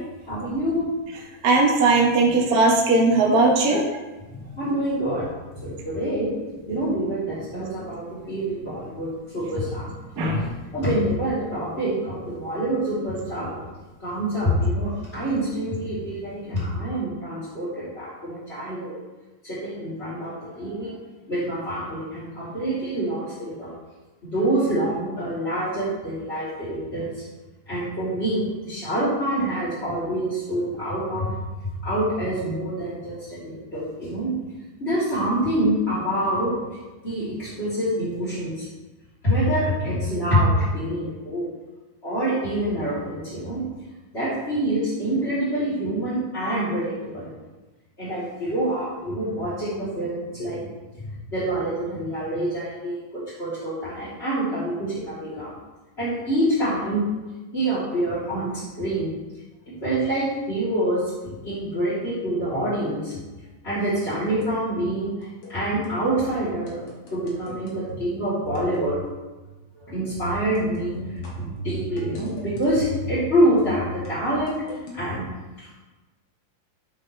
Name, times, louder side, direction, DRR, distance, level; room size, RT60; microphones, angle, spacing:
voice 1, 0.3-0.9 4.3-5.2 5.6-6.3 6.7-9.9 10.4-10.5 10.7-13.6 14.0-18.9 19.4-20.9 21.3-23.7 24.2-27.1 27.7-31.3 31.8-34.3 34.8-36.5 37.0-38.7 39.2-41.4 42.0-43.6 44.1-47.3 48.0-50.6 51.3-55.5 56.0-57.0 57.5-59.1 59.8-63.1 63.6-65.1 65.5-66.8 67.1-69.0 69.9-71.0 71.4-74.6 74.9-75.3, right 1 dB, 20° left, -12 dB, 3.4 m, -26 dB
voice 2, 1.4-3.8 10.2-10.5, right 3 dB, 45° right, -2 dB, 1.2 m, -18 dB
sound 1, 64.2-64.5 65.2-65.5 65.8-66.0 66.2-66.3 66.7-68.0 68.5-69.0 69.3-69.6 70.2-73.2 73.6-74.9, equal, 50° left, 2.8 m, -36 dB
12.5 x 7.4 x 3.4 m, 1.2 s
omnidirectional pair, 3.8 m